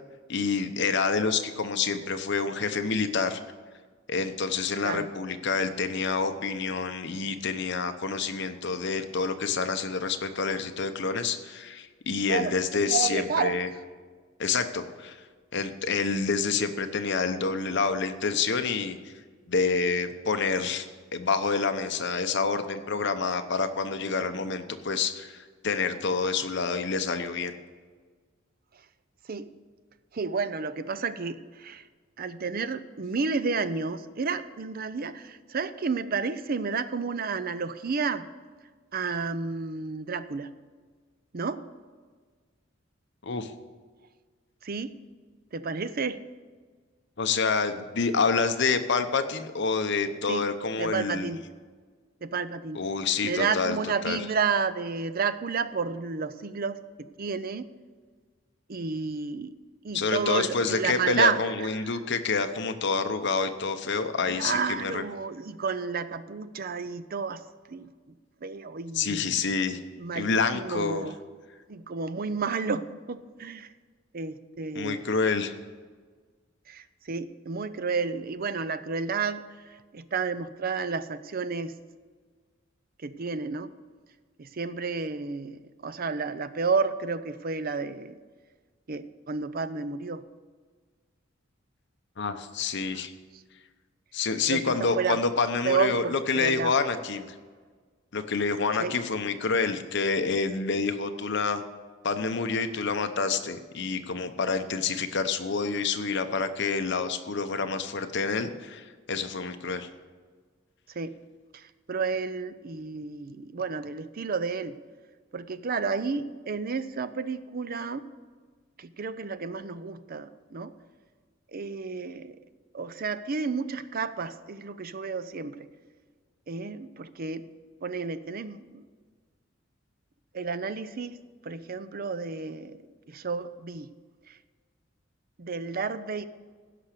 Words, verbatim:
y era de los que, como siempre, fue un jefe militar. Entonces en la República él tenía opinión y tenía conocimiento de todo lo que estaban haciendo respecto al ejército de clones y él Claro, desde era letal. siempre, exacto, él, él desde siempre tenía el doble, la doble intención y de poner bajo de la mesa esa orden programada para cuando llegara el momento, pues tener todo de su lado y le salió bien. Sí, y bueno, lo que pasa que al tener miles de años, era en realidad, ¿sabes qué? Me parece, me da como una analogía a mm, Drácula, ¿no? Uf. ¿Sí? ¿Te parece? O sea, di- ¿hablas de Palpatine o de todo el Sí, de como Palpatine, el... de Palpatine. Uy, sí, Me da como total, una total. vibra de Drácula por los siglos que tiene y, y Sobre todo todo lo- después de la que pelea maldad. con Windu, que queda como todo arrugado y todo feo, ahí sí que me... re- Claro, y con la capucha y todo así feo Sí, y sí, y blanco, maligno y como muy malo. muy Este, cruel. sí, muy cruel. Y bueno, la crueldad está demostrada en las acciones que tiene, ¿no? Que siempre, o sea, la, la peor creo que fue la de que cuando Padme murió. Ah, sí. Sí, sí, Creo que esa fue cuando, cuando la Padme peor murió, lo que le dijo a crueldad. Anakin, lo que le dijo a Anakin fue Sí, muy cruel, que él le dijo, tú la, Padme murió y tú la mataste, y como para intensificar su odio y su ira para que el lado oscuro fuera más fuerte en él, eso fue muy cruel. sí. Cruel y bueno, del estilo de él. Porque claro, ahí en esa película, que creo que es la que más nos gusta, ¿no? Eh, o sea, tiene muchas capas, es lo que yo veo siempre. ¿Eh? Porque, ponele, tenés el análisis, por ejemplo, de que yo vi del Darth Vader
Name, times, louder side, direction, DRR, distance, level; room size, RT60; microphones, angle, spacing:
voice 1, 0.3-3.4 4.1-13.7 14.4-15.2 15.5-19.1 19.5-27.5 43.2-43.5 47.2-51.3 52.7-53.8 54.0-54.2 59.9-65.0 68.9-69.8 70.1-71.1 74.7-75.5 92.2-93.1 94.1-97.3 98.1-101.6 102.0-109.9, left 4 dB, 65° left, 8 dB, 0.9 m, -28 dB
voice 2, 12.3-13.6 29.3-29.5 30.1-31.8 32.2-38.3 38.9-40.5 41.3-41.6 44.6-45.0 45.5-46.2 50.3-50.4 50.8-51.4 52.2-52.8 53.2-57.7 58.7-59.5 59.8-61.9 64.3-67.4 67.7-67.9 68.4-69.2 70.0-71.2 71.7-73.7 74.1-75.0 76.7-79.5 79.9-81.7 83.0-83.7 84.4-88.1 88.9-90.2 94.5-95.2 95.6-96.7 98.8-98.9 110.9-111.2 111.5-114.8 115.3-118.0 118.8-120.7 121.5-122.4 122.7-125.7 126.5-127.4 127.8-128.8 130.3-131.2 131.4-132.8 133.1-133.9 134.3-134.4 135.4-136.3, right 5 dB, 50° right, 13 dB, 0.6 m, -31 dB
16.0 x 6.0 x 6.7 m, 1.5 s
head